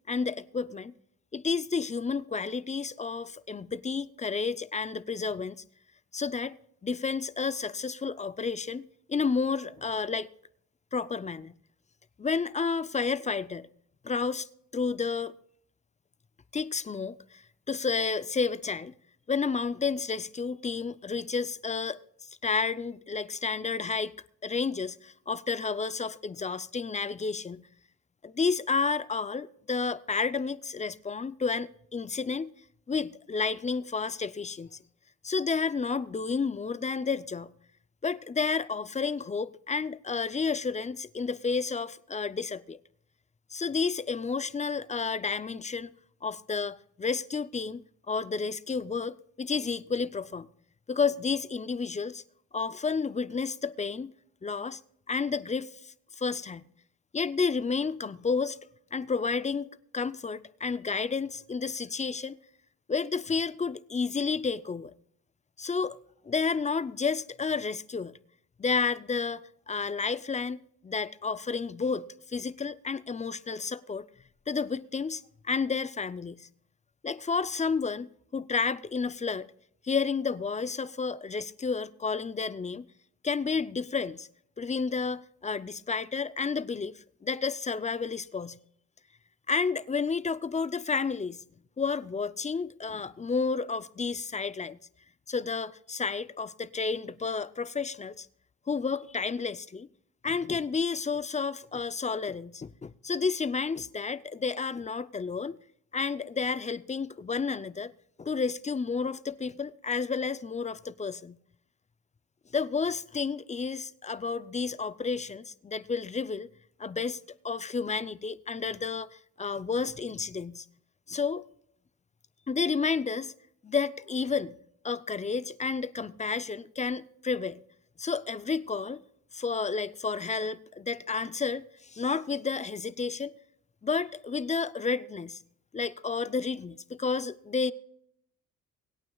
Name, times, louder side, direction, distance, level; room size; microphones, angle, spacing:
voice 1, 0.1-0.9 1.3-5.6 6.1-6.6 6.8-10.3 10.9-11.5 12.2-13.7 14.0-14.5 14.7-15.3 16.5-18.9 19.3-22.0 22.4-24.1 24.4-27.6 28.2-32.5 32.9-34.7 35.2-37.5 38.0-42.8 43.5-45.9 46.2-50.5 50.9-52.2 52.5-54.1 54.4-54.8 55.1-56.6 57.1-58.6 58.9-62.4 62.9-64.9 65.6-66.0 66.2-68.2 68.6-74.1 74.5-76.5 77.0-79.5 79.8-82.9 83.2-84.3 84.6-88.6 89.5-91.4 91.8-94.8 95.3-98.3 98.7-99.9 100.2-105.6 105.9-107.9 108.2-111.4 112.5-116.5 116.8-117.2 117.4-120.6 121.1-121.4 122.5-123.3 123.6-124.6 124.8-127.6 128.0-129.0 129.3-133.3 133.8-135.4 135.7-137.7, left 5 dB, 25° left, 0.5 m, -31 dB
24.0 x 9.2 x 2.3 m
cardioid pair, 90°, 30 cm